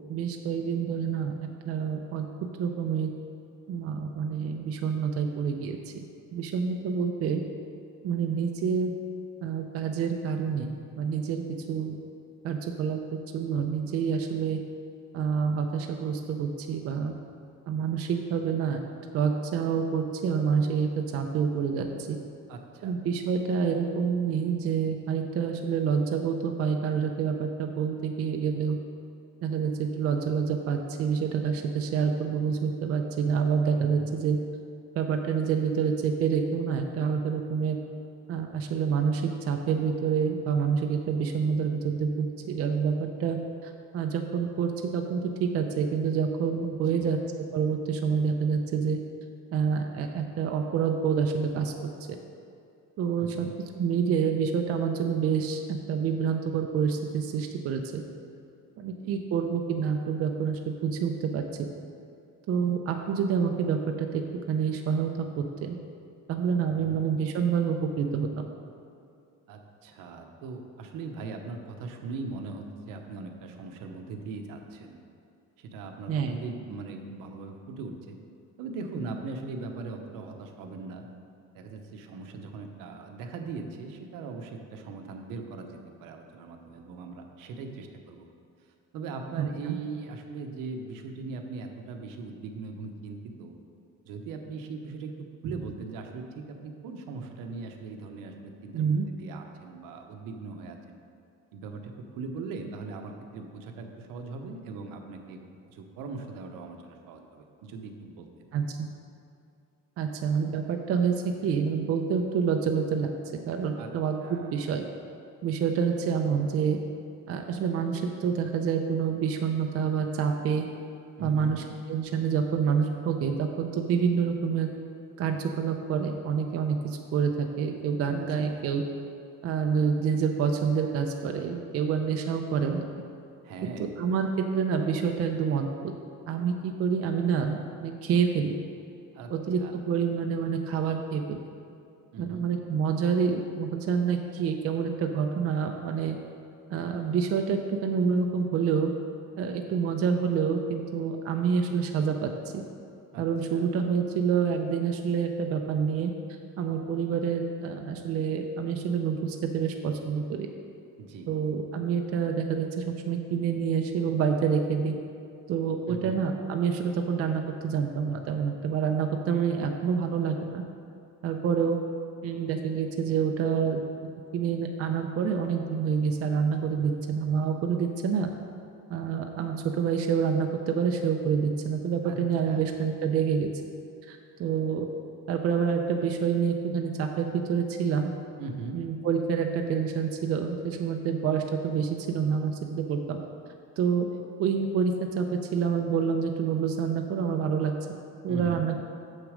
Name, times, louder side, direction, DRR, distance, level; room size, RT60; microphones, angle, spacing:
voice 1, 0.1-1.3 1.7-2.3 2.6-3.1 3.7-6.0 6.3-7.4 8.0-8.9 9.4-11.9 12.4-13.0 13.3-14.6 15.1-17.1 17.7-18.8 19.1-22.2 22.8-28.8 29.4-34.4 35.0-37.8 38.3-43.4 43.6-47.2 47.5-49.0 49.5-51.7 53.0-53.5 53.8-58.0 58.8-61.7 62.5-64.2 64.5-65.8 66.3-68.5 76.1-76.4 89.4-89.8 98.7-99.1 108.5-108.8 110.0-111.1 111.4-113.1 113.5-114.8 115.4-116.8 117.3-120.6 121.2-124.7 125.2-128.8 129.4-132.8 133.8-134.3 134.5-135.9 136.3-138.6 139.3-141.4 142.2-146.2 146.7-148.9 149.4-152.6 153.2-156.1 156.6-160.5 161.3-165.0 165.5-170.6 171.2-171.8 172.2-173.8 174.3-178.3 178.9-183.5 184.1-184.9 185.3-188.1 188.7-193.2 193.8-194.1 194.4-195.3 195.5-197.7 198.2-198.9, right 6 dB, 45° right, 4 dB, 0.6 m, -27 dB
voice 2, 22.5-22.9 33.8-34.1 46.9-47.1 53.2-53.5 59.0-59.3 66.7-67.0 69.5-75.0 75.6-78.2 78.6-81.1 81.5-88.3 88.9-93.6 94.0-95.1 95.4-101.0 101.5-105.4 105.7-108.3 111.4-111.6 113.8-113.9 114.2-114.5 121.2-121.5 128.2-128.6 133.4-134.0 139.1-139.3 139.6-139.8 142.1-142.5 149.7-149.8 153.1-153.2 153.5-153.7 161.0-161.3 165.9-166.2 182.0-182.2 182.4-182.6 188.4-188.8 198.3-198.6, right 4 dB, 80° right, 4 dB, 0.9 m, -40 dB
7.4 x 6.6 x 4.9 m, 2.5 s
cardioid pair, 155°, 32 cm